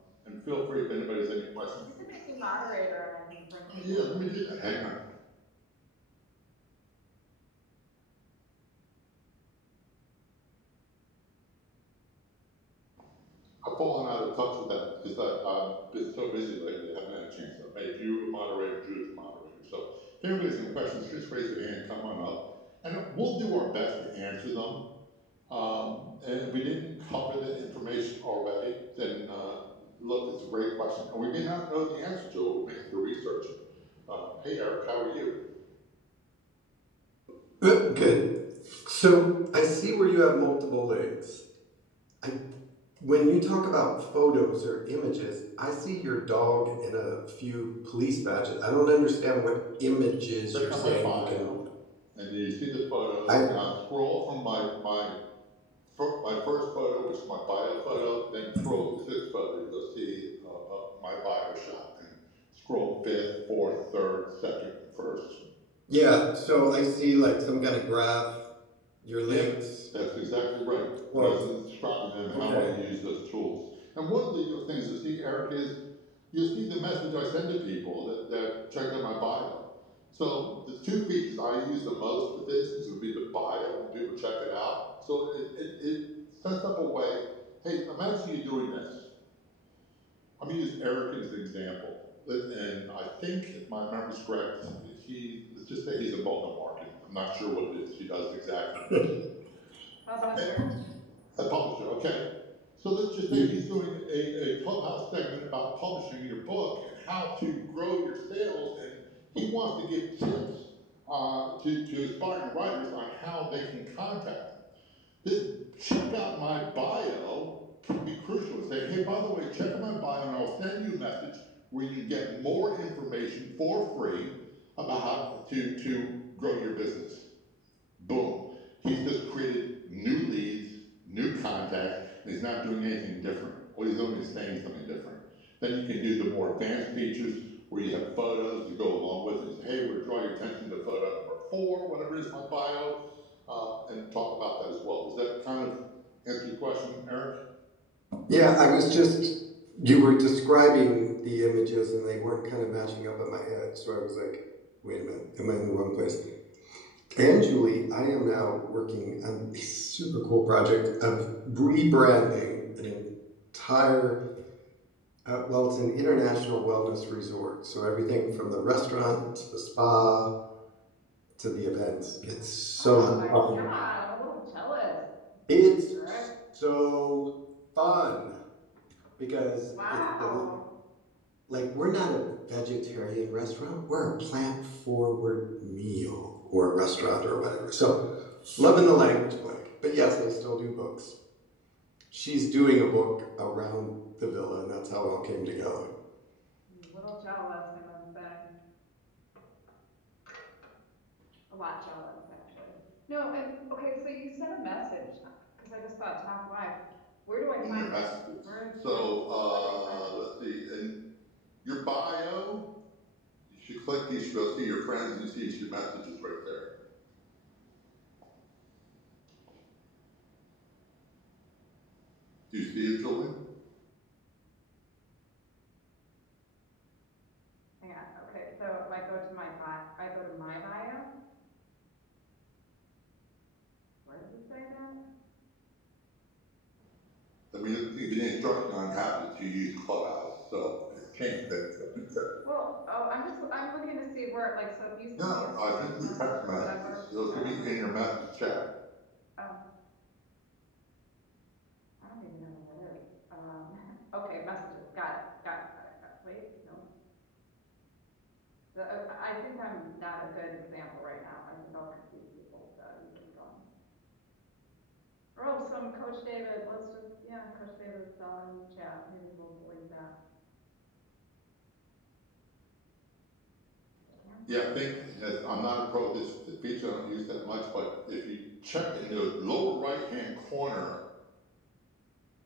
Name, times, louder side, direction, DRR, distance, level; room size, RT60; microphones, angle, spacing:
voice 1, 0.2-1.9 3.7-4.9 13.6-22.4 22.8-24.8 25.5-33.5 34.1-35.3 50.5-51.6 52.1-55.2 56.0-62.1 62.7-65.4 69.3-69.5 69.9-75.7 76.3-79.6 80.1-86.0 86.3-87.2 87.6-89.1 90.4-91.9 92.2-98.8 99.5-99.7 100.4-100.5 100.8-100.9 101.3-102.2 102.8-109.0 109.3-110.7 111.1-114.4 115.2-117.5 117.8-121.2 121.7-124.3 124.8-127.2 128.0-130.8 131.1-142.9 143.5-145.7 146.2-147.3 207.6-208.3 208.8-210.9 211.6-212.6 213.6-216.6 222.5-223.3 237.5-242.3 245.2-248.6 274.5-281.0, right 1 dB, 25° right, -5 dB, 1.0 m, -33 dB
voice 2, 1.9-4.3 4.6-4.8 100.1-100.7 172.8-175.0 175.9-176.3 179.6-180.6 196.7-198.4 200.3-200.7 201.5-202.8 203.1-205.1 205.6-206.7 207.3-208.1 208.4-210.1 227.8-231.1 234.1-235.0 242.4-247.7 249.4-249.6 252.0-253.0 253.3-255.9 256.2-256.8 258.7-262.2 262.5-263.1 263.3-263.6 265.4-270.1 274.2-275.0, equal, 85° left, -4 dB, 2.2 m, -38 dB
voice 3, 37.6-38.2 38.7-39.3 39.5-41.4 42.2-42.4 43.0-43.9 44.1-51.4 53.3-53.4 65.9-68.3 69.0-69.5 71.1-71.3 72.5-72.7 98.9-99.0 99.7-99.8 103.3-103.4 148.3-149.3 149.7-154.3 154.8-156.1 156.7-156.9 157.2-163.1 163.5-164.1 165.2-170.3 171.4-173.6 175.5-175.8 176.6-177.3 177.8-178.4 179.2-179.6 180.2-180.4 181.5-182.2 182.5-184.5 184.9-188.0 188.5-191.1 192.1-193.1 193.4-193.9 194.2-195.9, right 1 dB, 60° right, 0 dB, 1.1 m, -26 dB
8.8 x 4.2 x 3.1 m, 1.0 s
head